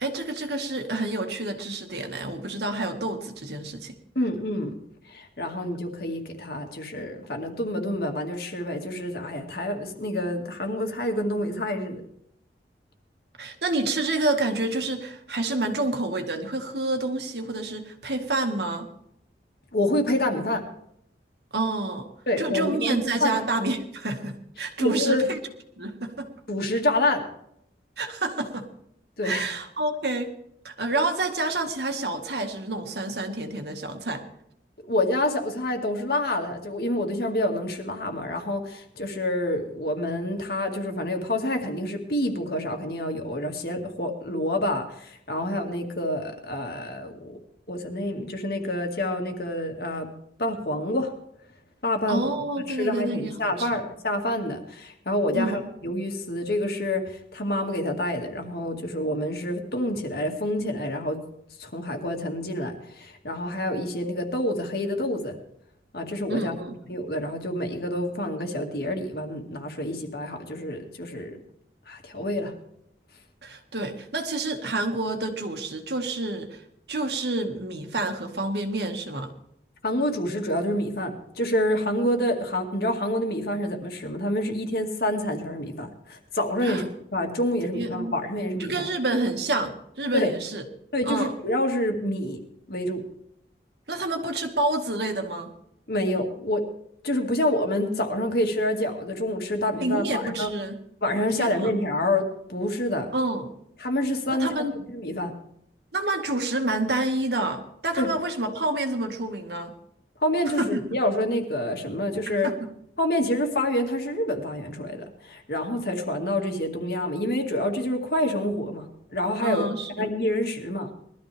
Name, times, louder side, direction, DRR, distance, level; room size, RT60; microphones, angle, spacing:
voice 1, 0.0-4.0 13.4-18.9 21.5-22.1 22.4-25.4 25.8-26.3 28.0-28.7 29.2-30.3 30.6-34.2 52.1-53.8 55.3-55.6 66.3-66.7 73.4-79.3 86.6-86.9 87.7-88.1 88.6-90.6 91.1-91.3 93.9-95.5 99.8-100.8 101.4-101.7 103.1-103.5 104.3-104.8 105.9-109.8 110.6-110.8 112.4-112.7 119.4-120.1, right 2 dB, 70° right, 5 dB, 2.0 m, -28 dB
voice 2, 4.2-4.8 5.0-12.0 19.7-20.7 22.3-23.4 24.8-25.3 26.5-27.2 29.2-29.4 34.9-47.4 47.7-50.1 50.4-51.1 51.8-52.2 52.6-61.2 61.6-65.4 65.9-66.5 66.9-71.4 71.9-72.5 79.8-88.9 90.1-90.3 90.9-92.4 92.7-93.0 95.9-96.7 97.0-100.5 101.0-103.1 103.8-104.5 104.9-105.3 108.0-108.1 110.2-112.5 113.0-119.7 120.0-120.9, left 1 dB, 60° left, 3 dB, 2.2 m, -27 dB
21.0 x 13.5 x 3.5 m, 0.74 s
head